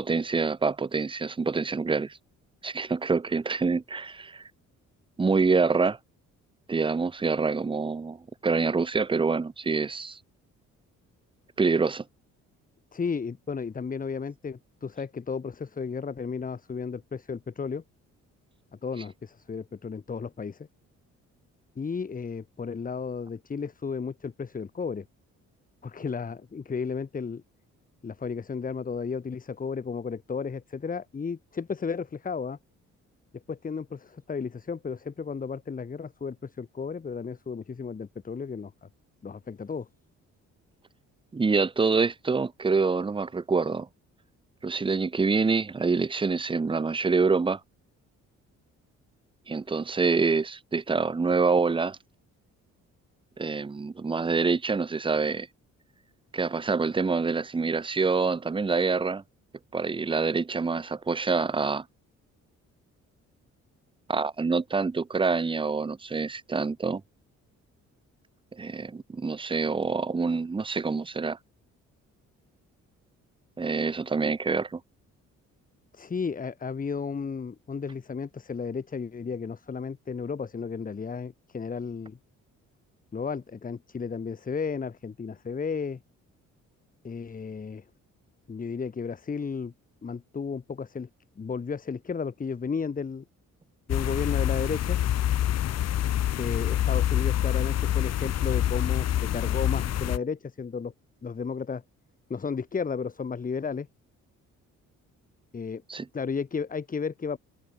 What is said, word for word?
potencia, va, potencia, son potencias nucleares. Así que no creo que entren muy guerra, digamos, guerra como Ucrania-Rusia, pero bueno, sí es peligroso. Sí, y bueno, y también obviamente tú sabes que todo proceso de guerra termina subiendo el precio del petróleo, a todos nos empieza a subir el petróleo en todos los países, y eh, por el lado de Chile sube mucho el precio del cobre, porque la, increíblemente el- la fabricación de armas todavía utiliza cobre como conectores, etcétera, y siempre se ve reflejado, ¿ah? Después tiene un proceso de estabilización, pero siempre cuando parten las guerras sube el precio del cobre, pero también sube muchísimo el del petróleo que nos, nos afecta a todos. Y a todo esto, creo, no me recuerdo, pero si el año que viene hay elecciones en la mayor Europa, y entonces de esta nueva ola, eh, más de derecha, no se sabe qué va a pasar por el tema de la inmigración, también la guerra, que por ahí la derecha más apoya a, a no tanto Ucrania, o no sé si tanto, eh, no sé, o a un, no sé cómo será. Eh, eso también hay que verlo. Sí, ha, ha habido un, un deslizamiento hacia la derecha, yo diría que no solamente en Europa, sino que en realidad en general global. Acá en Chile también se ve, en Argentina se ve. eh, yo diría que Brasil mantuvo un poco hacia la izqui- volvió hacia la izquierda porque ellos venían del, de un gobierno de la derecha. Eh, Estados Unidos claramente fue el ejemplo de cómo se cargó más de la derecha, siendo los, los demócratas no son de izquierda, pero son más liberales. Eh, Sí. claro, y hay que, hay que ver qué va.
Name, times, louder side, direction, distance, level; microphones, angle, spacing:
voice 1, 0.0-2.2 2.6-4.4 5.2-6.0 6.7-10.2 11.6-12.0 41.3-43.9 44.6-47.6 49.5-52.0 53.4-55.5 56.3-59.2 59.7-61.8 64.1-67.0 68.6-71.4 73.6-74.8 105.9-106.1, right 4 dB, 15° right, 0.7 m, -26 dB
voice 2, 12.9-17.8 18.8-20.7 21.8-25.0 25.8-27.4 28.0-32.6 33.3-38.7 39.2-39.9 75.9-82.2 83.1-86.0 87.0-87.8 88.5-89.7 90.0-91.1 91.4-93.2 93.9-95.0 96.4-100.9 101.2-101.8 102.3-103.9 105.5-105.8 106.1-107.4, left 5 dB, 30° left, 1.2 m, -33 dB
sound 1, 93.9-100.2, left 12 dB, 60° left, 0.8 m, -26 dB
cardioid pair, 90°, 30 cm